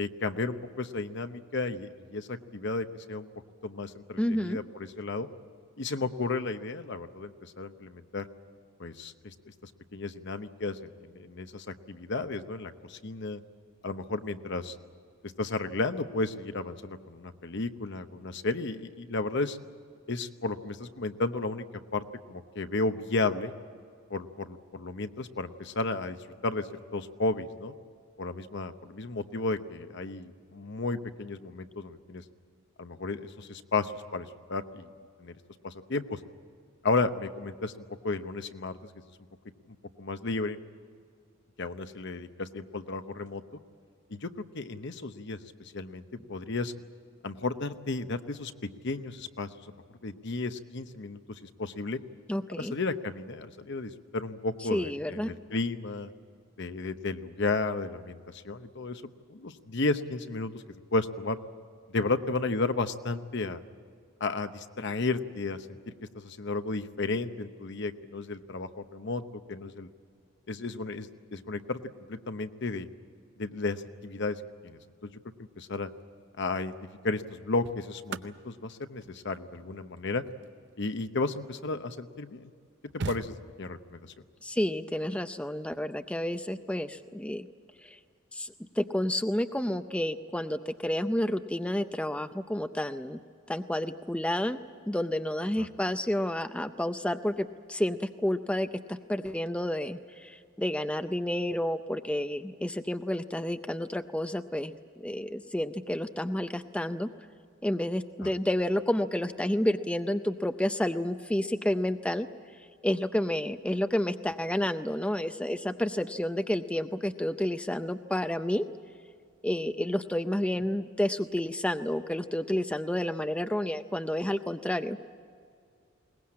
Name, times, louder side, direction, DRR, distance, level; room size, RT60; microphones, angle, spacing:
voice 1, 0.0-3.3 3.6-5.3 5.8-8.2 8.8-9.3 9.6-13.4 13.8-14.8 15.2-19.6 20.1-21.6 21.9-23.5 24.1-26.2 26.4-27.7 28.2-32.2 32.8-34.9 35.2-35.4 35.6-36.2 36.8-37.7 38.0-38.8 39.7-40.6 41.6-43.4 44.1-45.4 45.7-46.0 46.3-46.7 47.2-49.7 50.0-52.0 52.6-56.1 56.6-59.0 59.3-60.6 60.9-61.4 61.9-63.6 64.2-69.9 70.5-71.8 72.1-72.9 73.4-75.1 75.6-75.9 76.4-76.7 77.0-80.2 80.8-82.5 83.1-84.0 95.6-95.7 108.2-108.3, left 3 dB, 60° left, 9 dB, 0.9 m, -33 dB
voice 2, 4.2-4.6 52.3-52.7 54.7-55.3 84.4-87.5 87.8-88.0 88.3-93.2 93.5-94.6 94.9-104.7 105.0-107.1 107.6-112.3 112.5-118.7 119.4-125.0, left 1 dB, 5° left, 9 dB, 0.5 m, -30 dB
sound 1, 76.0-76.3 77.2-81.8 82.4-82.5 82.6-83.9 85.6-85.8, right 4 dB, 60° right, 0.7 m, -43 dB
22.0 x 19.5 x 8.6 m, 2.2 s
head